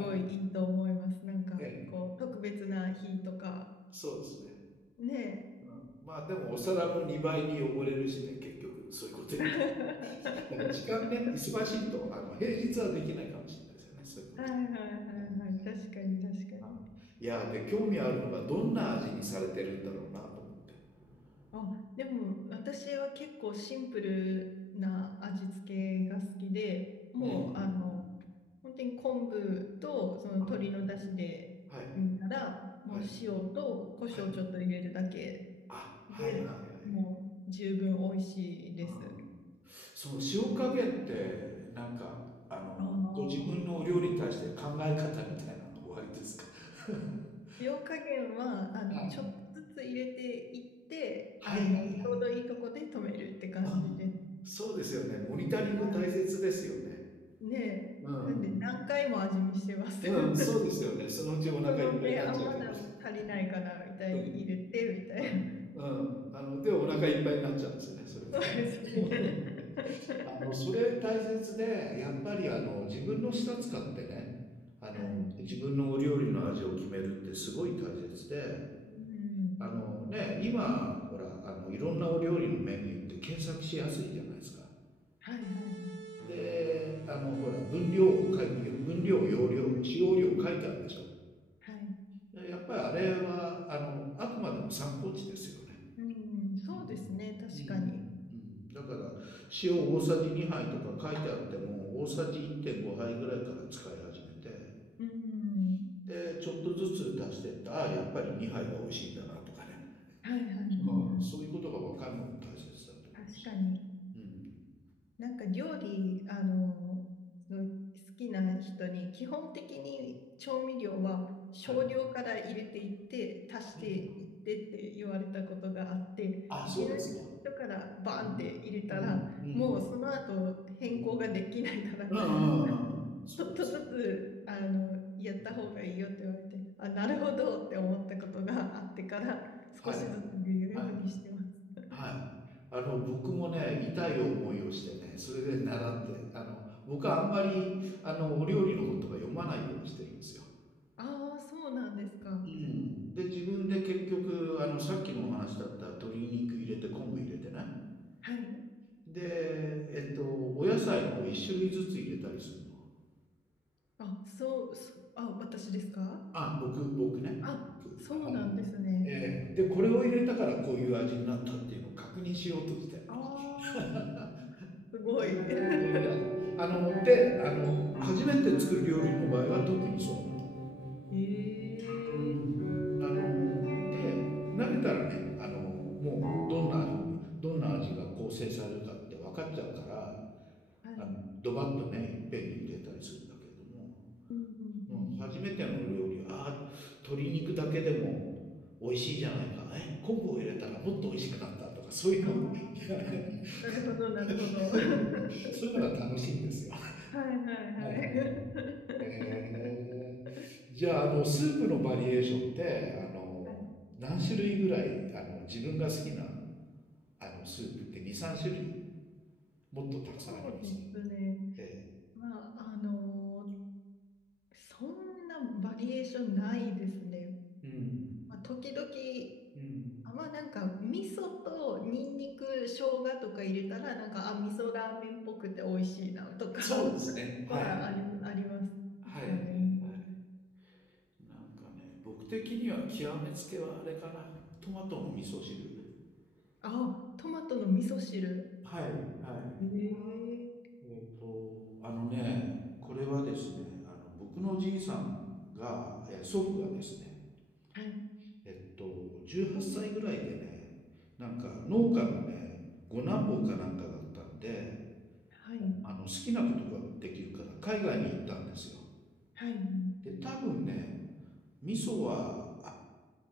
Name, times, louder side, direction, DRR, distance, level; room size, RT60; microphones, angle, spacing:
voice 1, 0.0-1.7 1.9-3.7 5.0-5.4 9.4-11.1 14.4-16.8 21.5-26.8 27.1-28.0 28.6-31.5 31.9-35.4 36.1-36.4 36.8-39.1 42.8-43.5 47.6-49.3 49.5-50.6 50.9-54.1 55.8-56.1 57.4-57.9 58.2-60.5 61.7-65.5 68.3-70.6 74.9-75.3 78.9-79.6 85.2-86.0 89.7-90.5 91.6-92.0 96.0-98.0 105.0-105.9 110.2-111.3 113.1-113.8 115.2-117.0 117.5-117.7 118.2-127.0 127.4-129.3 129.5-132.3 133.4-139.4 139.8-142.0 145.9-146.0 151.0-152.5 158.2-158.6 164.0-166.2 167.4-167.6 168.0-169.1 173.1-174.2 174.9-176.1 181.1-182.4 190.8-191.2 194.3-195.2 202.2-203.3 203.6-205.9 207.1-209.8 210.3-210.5 213.5-213.6 220.3-221.4 222.1-223.5 224.5-227.4 228.3-229.3 230.0-236.9 237.5-238.7 239.0-239.9 246.6-248.5 249.6-250.6 257.7-258.0 265.3-265.8 269.4-270.0, left 4 dB, 65° left, 6 dB, 0.4 m, -36 dB
voice 2, 3.9-4.5 5.6-9.4 10.5-14.4 15.1-15.3 17.0-21.1 27.2-27.5 27.9-28.0 30.4-30.5 31.7-31.9 32.9-33.1 34.1-34.2 35.7-36.6 38.8-39.2 39.7-42.2 42.5-42.9 43.1-47.2 47.5-47.7 48.9-49.1 51.4-51.7 53.6-53.8 54.5-57.0 58.0-58.5 60.0-62.8 64.1-64.3 65.2-65.4 65.7-68.5 68.8-69.3 69.9-70.0 70.2-74.3 74.8-78.6 79.6-84.7 86.2-91.1 92.3-95.8 96.7-97.1 97.5-97.9 98.3-104.7 106.1-109.8 110.8-113.5 114.1-114.5 121.7-121.8 123.8-123.9 126.5-127.2 128.1-128.3 128.9-129.1 129.4-129.7 130.9-131.1 132.1-133.6 135.4-135.5 139.8-140.1 140.7-140.9 141.9-142.2 142.7-150.5 152.4-157.7 159.1-162.7 166.3-167.4 167.8-168.4 169.0-174.7 175.7-176.2 176.6-180.5 182.2-184.2 184.5-190.2 191.0-191.2 191.4-194.0 194.9-198.3 198.8-203.9 204.3-207.1 207.8-208.2 209.0-213.6 214.0-216.4 217.2-218.7 219.7-220.5 221.6-221.8 227.6-228.2 229.5-229.9 236.6-237.7 239.1-239.4 241.2-244.3 244.6-245.7 248.6-249.6 250.8-252.5 252.8-257.1 258.4-260.7 261.2-262.6 262.9-264.8 265.8-268.8 270.0-271.0 271.6-272.7, equal, 10° right, -2 dB, 0.7 m, -35 dB
sound 1, 85.4-90.7, right 6 dB, 75° right, 0.4 m, -50 dB
sound 2, 175.2-187.0, right 1 dB, 80° left, 0.8 m, -37 dB
6.0 x 2.1 x 3.1 m, 1.3 s
wide cardioid pair, 105°, 19 cm